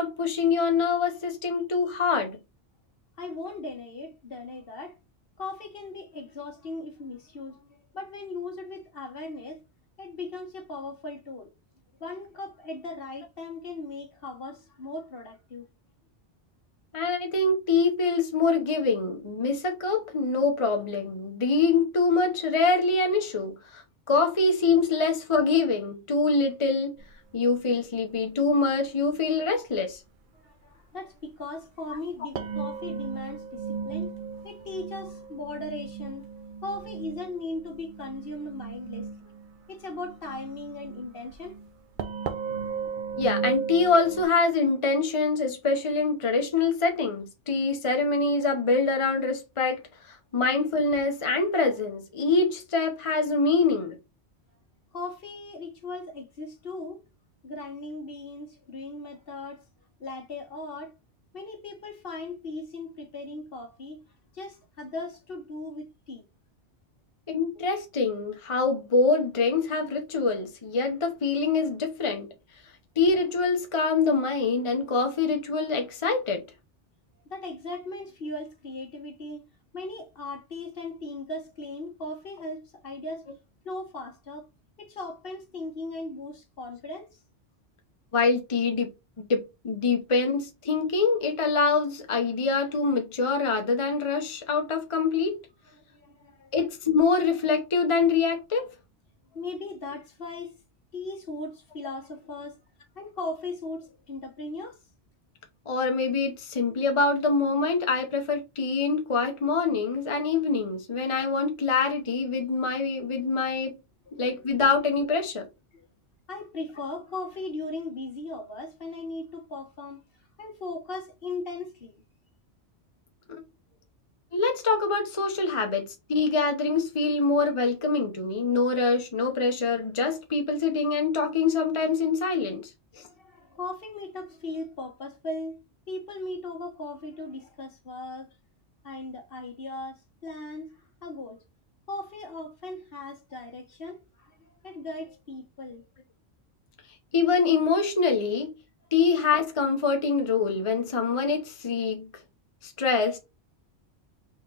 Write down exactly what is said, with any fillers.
Not pushing your nervous system too hard. I won't deny it, deny that. Coffee can be exhausting if misused, but when used with awareness, it becomes a powerful tool. One cup at the right time can make hours more productive. And I think tea feels more giving. Miss a cup, no problem. Drink too much, rarely an issue. Coffee seems less forgiving. Too little, you feel sleepy. Too much, you feel restless. That's because for me, the coffee demands discipline. It teaches moderation. Coffee isn't meant to be consumed mindlessly. It's about timing and intention. Yeah, and tea also has intentions, especially in traditional settings. Tea ceremonies are built around respect, mindfulness, and presence. Each step has a meaning. Coffee rituals exist too. Grinding beans, brewing methods, latte art. Many people find peace in preparing coffee, just others to do with tea. Interesting how both drinks have rituals, yet the feeling is different. Tea rituals calm the mind, and coffee rituals excite it. That excitement fuels creativity. Many artists and thinkers claim coffee helps ideas flow faster. It sharpens thinking and boosts confidence. While tea dep dep deepens thinking, it allows idea to mature rather than rush out of complete. It's more reflective than reactive. Maybe that's why tea suits philosophers and coffee suits entrepreneurs. Or maybe it's simply about the moment. I prefer tea in quiet mornings and evenings when I want clarity with my with my like without any pressure. I prefer coffee during busy hours when I need to perform and focus intensely. Let's talk about social habits. Tea gatherings feel more welcoming to me. No rush, no pressure, just people sitting and talking sometimes in silence. Coffee meetups feel purposeful. People meet over coffee to discuss work and ideas, plans, or goals. Coffee often has direction. It guides people. Even emotionally, tea has comforting role when someone is sick, stressed,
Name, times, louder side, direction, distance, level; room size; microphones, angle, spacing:
voice 1, 0.0-2.4 16.9-23.8 24.1-26.9 27.3-30.0 43.2-54.0 67.3-72.3 73.0-76.4 88.1-88.9 89.2-95.4 96.5-98.7 105.7-113.7 114.2-115.5 123.3-123.4 124.3-125.8 126.1-132.6 147.1-148.5 148.9-152.1 152.6-153.2, left 4 dB, 35° left, 0.7 m, -25 dB
voice 2, 3.2-5.0 5.4-9.6 10.0-11.5 12.0-15.7 30.3-36.3 36.6-39.3 39.7-41.6 54.9-57.0 57.4-59.6 60.0-60.9 61.3-64.0 64.3-66.3 77.3-79.4 79.7-83.2 83.6-84.5 84.8-87.2 95.9-96.5 99.3-100.5 100.9-102.6 102.9-104.8 114.1-114.5 115.7-115.8 116.3-120.0 120.4-122.0 133.0-135.6 135.9-138.3 138.8-141.4 141.9-145.8, left 2 dB, 55° left, 1.4 m, -38 dB
sound 1, 27.0-27.1 29.1-29.3 32.4-44.2, right 6 dB, 55° right, 0.7 m, -36 dB
3.9 x 2.9 x 3.7 m
omnidirectional pair, 1.2 m